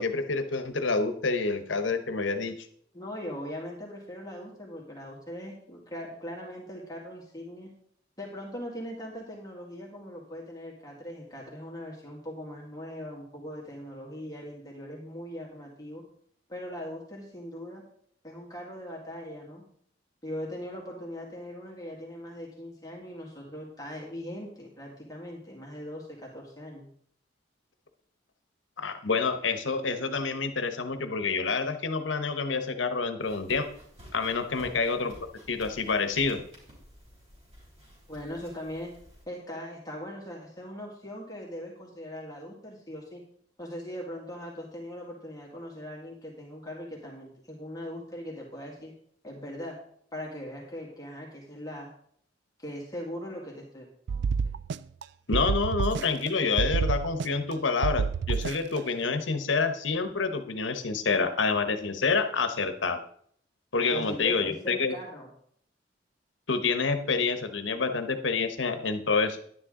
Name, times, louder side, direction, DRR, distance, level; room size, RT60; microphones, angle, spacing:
voice 1, 0.0-2.6 28.8-33.7 34.1-35.1 35.5-36.4 55.3-63.0 63.7-64.9 66.5-69.4, left 4 dB, 85° left, 9 dB, 1.0 m, -28 dB
voice 2, 2.9-7.7 8.2-16.0 16.5-17.8 18.2-19.6 20.2-26.9 34.6-34.9 38.1-38.9 39.3-43.2 43.6-48.9 49.2-49.8 50.1-51.9 52.6-53.9 63.9-65.3, equal, 20° left, -2 dB, 1.9 m, -40 dB
sound 1, 33.2-39.2, equal, 35° right, 3.7 m, -52 dB
sound 2, 54.1-55.0 55.3-56.3 56.6-57.5 57.8-58.8, right 5 dB, 65° right, 0.3 m, -28 dB
10.5 x 9.7 x 3.8 m, 0.63 s
head